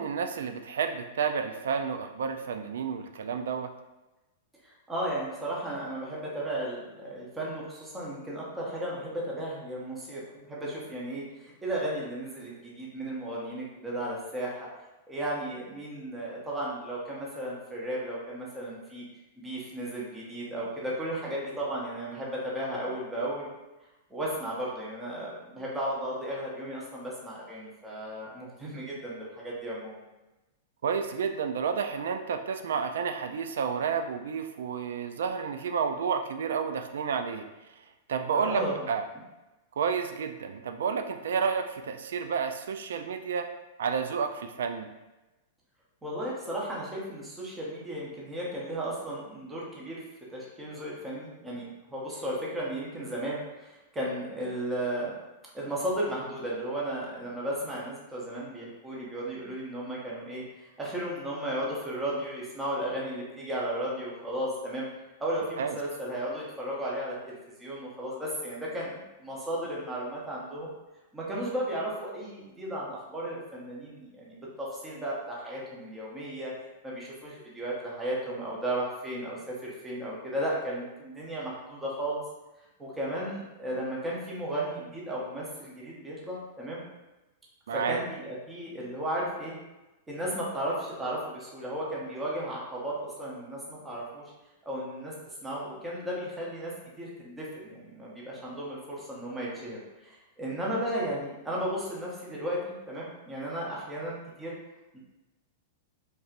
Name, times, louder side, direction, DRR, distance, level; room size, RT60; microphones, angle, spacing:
voice 1, 0.0-3.7 30.8-37.4 38.1-39.0 39.8-43.5 43.8-44.9 65.6-65.8 87.7-88.0, right 6 dB, 80° right, 7 dB, 0.3 m, -30 dB
voice 2, 4.6-14.7 15.1-19.0 19.4-23.5 24.1-30.0 38.3-38.7 46.0-50.0 50.3-55.1 55.5-64.9 65.2-70.7 71.1-76.5 76.8-82.2 82.8-86.8 87.7-89.6 90.1-94.2 94.7-95.1 95.4-96.7 97.0-104.5 104.9-105.0, right 1 dB, 5° right, -5 dB, 0.7 m, -34 dB
4.3 x 3.2 x 2.4 m, 1.0 s
supercardioid pair, 180°, 0 cm